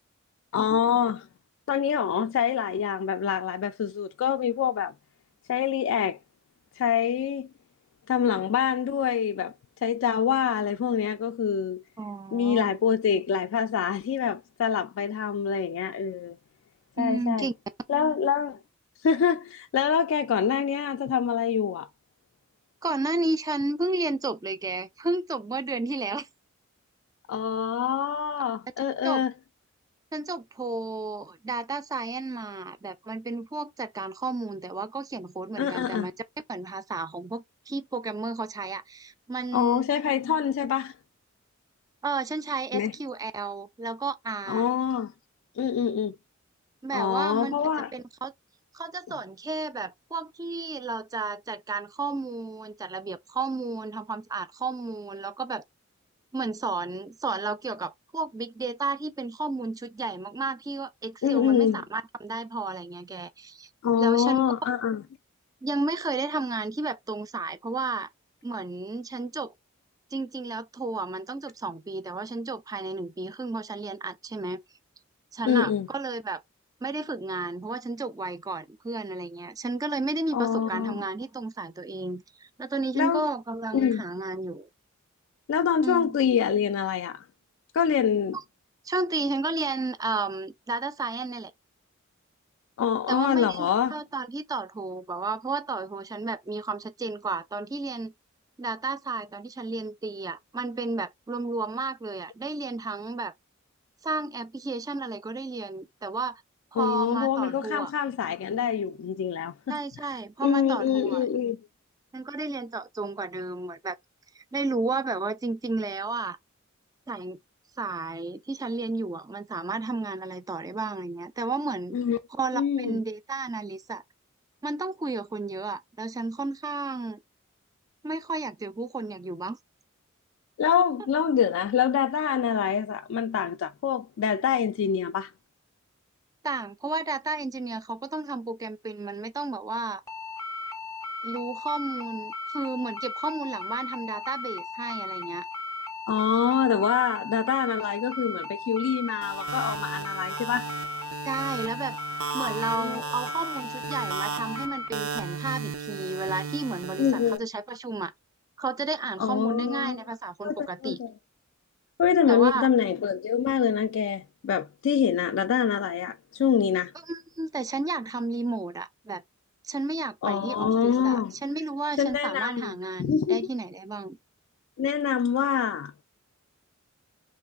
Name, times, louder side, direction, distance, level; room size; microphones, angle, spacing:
voice 1, 0.5-1.3 1.7-4.9 5.5-6.2 6.7-7.5 8.1-9.5 9.8-11.8 12.3-16.4 17.0-17.5 17.9-18.6 19.0-21.9 27.3-29.3 35.6-36.1 39.5-40.9 42.7-42.9 44.5-45.1 45.6-46.2 46.9-47.9 61.2-61.8 63.8-65.0 75.4-75.9 80.3-81.0 83.0-83.3 83.7-84.0 85.5-87.3 87.7-88.4 92.8-94.0 106.8-109.8 110.4-111.6 121.9-122.2 122.5-123.0 130.6-135.3 146.1-150.7 152.4-153.0 157.0-157.4 159.2-160.0 160.4-161.1 162.0-166.9 170.2-171.3 172.0-172.7 173.0-173.5 174.8-176.0, left 8 dB, 65° left, 0.3 m, -25 dB
voice 2, 12.0-12.7 17.0-17.5 22.8-26.3 29.0-29.2 30.1-36.1 36.5-39.9 42.0-44.7 46.8-47.5 47.9-48.3 48.7-55.6 56.3-63.7 63.9-64.4 65.6-68.1 68.4-69.5 70.1-74.6 75.3-76.4 76.8-84.7 85.8-86.2 88.8-91.5 93.1-98.1 98.6-103.3 104.0-106.4 106.7-107.9 109.7-111.2 112.1-114.0 114.4-116.4 117.1-117.4 117.8-122.0 122.4-124.0 124.6-127.2 128.0-129.6 130.8-130.9 136.4-140.0 141.2-145.4 151.2-152.0 152.3-158.1 158.6-161.0 162.3-162.7 167.1-169.2 169.6-174.2, right 3 dB, 15° right, 0.3 m, -32 dB
sound 1, 140.1-154.9, left 3 dB, 15° left, 0.6 m, -36 dB
sound 2, 149.2-157.4, right 6 dB, 85° right, 0.5 m, -35 dB
3.1 x 2.3 x 3.5 m
head